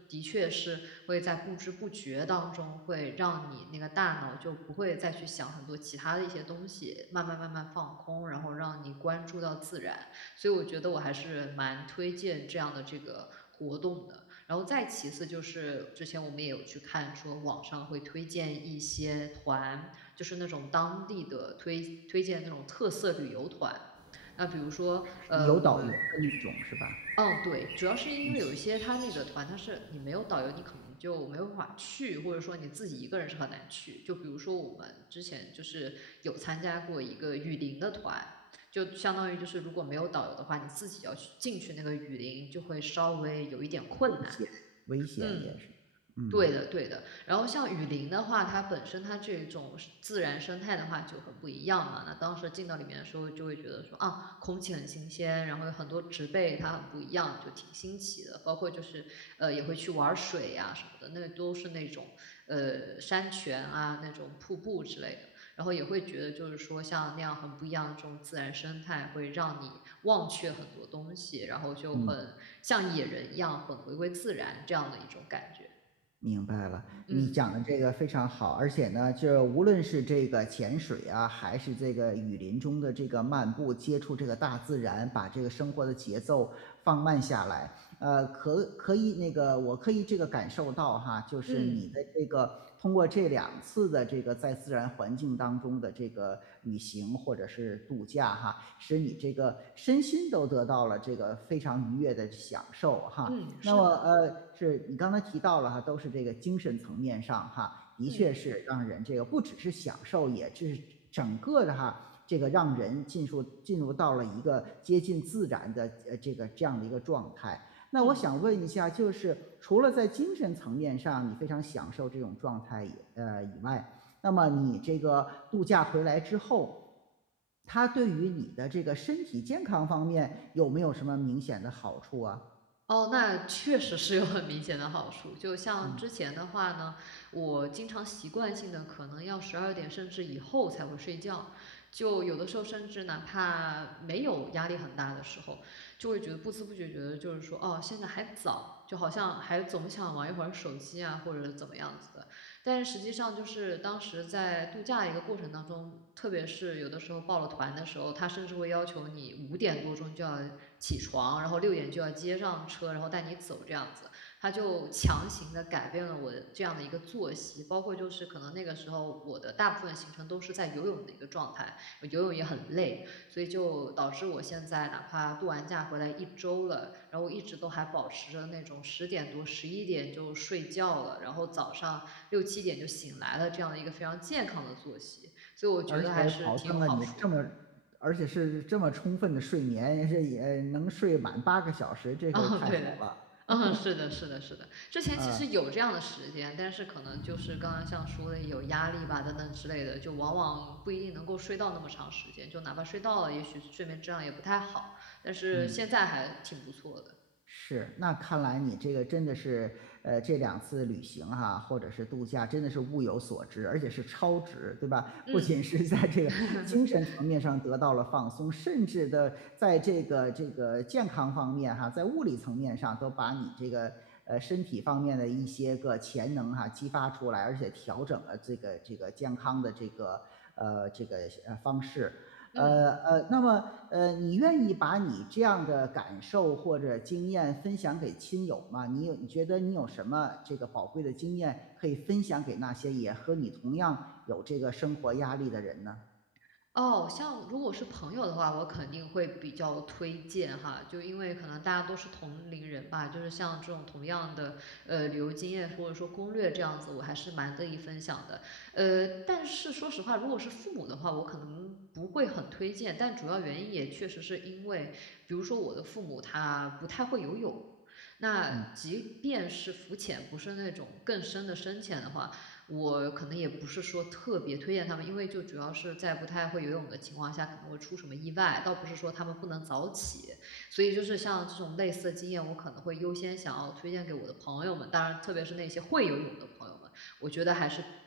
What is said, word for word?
的确是会在不知不觉当中，会让你那个大脑就不会再去想很多其他的一些东西，慢慢慢慢放空，然后让你关注到自然。所以我觉得我还是蛮推荐这样的这个活动的。然后再其次就是之前我们也有去看说网上会推荐一些团，就是那种当地的推推荐那种特色旅游团。那比如说，呃，有导游的那种是吧？嗯，对，主要是因为有一些他那个团，他是你没有导游，你可能就没有办法去，或者说你自己一个人是很难去。就比如说我们之前就是有参加过一个雨林的团，就相当于就是如果没有导游的话，你自己要去进去那个雨林，就会稍微有一点困难，危险也是。嗯，对的，对的。然后像雨林的话，它本身它这种自然生态的话就很不一样嘛。那当时进到里面的时候，就会觉得说啊，空气很新鲜，然后有很多植被它很不一样，就挺新奇的。包括就是呃也会去玩水呀、什么的，那都是那种呃山泉啊那种瀑布之类的。然后也会觉得就是说像那样很不一样的这种自然生态，会让你忘却很多东西，然后就很像野人一样，很回归自然这样的一种感觉。明白了，你讲的这个非常好，而且呢，就无论是这个潜水啊，还是这个雨林中的这个漫步，接触这个大自然，把这个生活的节奏放慢下来，呃，可可以那个，我可以这个感受到哈，就是你的这个通过这两次的这个在自然环境当中的这个旅行或者是度假哈，使你这个身心都得到了这个非常愉悦的享受哈。嗯，那么呃，是你刚才提到了哈，都是这个精神层面上哈，的确是让人这个不只是享受，也是整个的哈。这个让人进入进入到了一个接近自然的呃这个这样的一个状态。那我想问一下，就是除了在精神层面上你非常享受这种状态呃以外，那么你这个度假回来之后，它对于你的这个身体健康方面有没有什么明显的好处啊？哦，那确实是有很明显的好处。就像之前的话呢，我经常习惯性的可能要十二点甚至以后才会睡觉。就有的时候甚至哪怕没有压力很大的时候，就会觉得不知不觉觉得就是说哦，现在还早，就好像还总想玩一会儿手机啊，或者怎么样子的。但是实际上就是当时在度假的一个过程当中，特别是有的时候报了团的时候，他甚至会要求你五点多钟就要起床，然后六点就要接上车，然后带你走这样子。他就强行的改变了我这样的一个作息，包括就是可能那个时候我的大部分行程都是在游泳的一个状态，我游泳也很累，所以就导致我现在哪怕度完假回来一周了，然后一直都还保持着那种十点多十一点就睡觉了，然后早上六七点就醒来了这样的一个非常健康的作息，所以我觉得还是挺好的。而且是这么充分的睡眠，是也能睡满八个小时，这个太好了。嗯，是的，是的，是的。之前其实有这样的时间，但是可能就是刚刚像说的有压力吧等等之类的，就往往不一定能够睡到那么长时间，就哪怕睡到了，也许睡眠质量也不太好。但是现在还挺不错的。是，那看来你这个真的是，呃，这两次旅行哈，或者是度假，真的是物有所值，而且是超值，对吧？不仅是在这个精神层面上得到了放松，甚至的在这个这个健康方面哈，在物理层面上都把你这个呃身体方面的一些个潜能哈激发出来，而且调整了这个这个健康的这个呃这个呃方式。呃呃，那么呃，你愿意把你这样的感受或者经验分享给亲友吗？你有你觉得你有什么这个宝贵的经验可以分享给那些也和你同样有这个生活压力的人呢？哦，像如果是朋友的话，我肯定会比较推荐哈，就因为可能大家都是同龄人吧，就是像这种同样的呃旅游经验或者说攻略这样子，我还是蛮乐意分享的。呃，但是说实话，如果是父母的话，我可能不会很推荐，但主要原因也确实是因为，比如说我的父母他不太会游泳。那即便是浮潜，不是那种更深的深潜的话，我可能也不是说特别推荐他们，因为就主要是在不太会游泳的情况下，可能会出什么意外，倒不是说他们不能早起。所以就是像这种类似的经验，我可能会优先想要推荐给我的朋友们，当然特别是那些会游泳的朋友们，我觉得还是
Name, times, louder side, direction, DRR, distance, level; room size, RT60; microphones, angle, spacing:
voice 1, 0.0-23.7 24.1-25.9 27.2-38.2 38.7-44.3 45.2-45.6 46.3-75.7 77.1-77.4 91.5-91.8 103.3-103.7 108.1-108.3 118.0-118.1 132.9-148.6 148.9-187.1 192.3-193.0 193.5-207.0 215.3-215.5 216.3-216.8 217.0-217.2 232.5-232.8 246.7-267.5 267.9-287.9, right 3 dB, 70° right, 8 dB, 0.8 m, -35 dB
sound 1, 24.0-30.9, right 3 dB, 25° right, 0.9 m, -42 dB
voice 2, 25.3-27.0 28.2-28.4 44.9-45.7 46.2-46.4 71.9-72.1 76.2-92.5 92.8-103.3 103.6-110.8 111.1-112.0 112.3-123.8 124.2-126.7 127.7-132.4 135.8-136.0 185.9-187.5 188.0-193.1 193.5-193.8 195.2-195.4 205.5-205.8 207.5-244.0 244.3-246.0 268.5-268.6, right 7 dB, 85° right, 10 dB, 0.3 m, -31 dB
sound 2, 197.1-203.4 203.8-204.4, left 1 dB, 80° left, 1.1 m, -45 dB
14.5 x 8.7 x 4.6 m, 1.1 s
head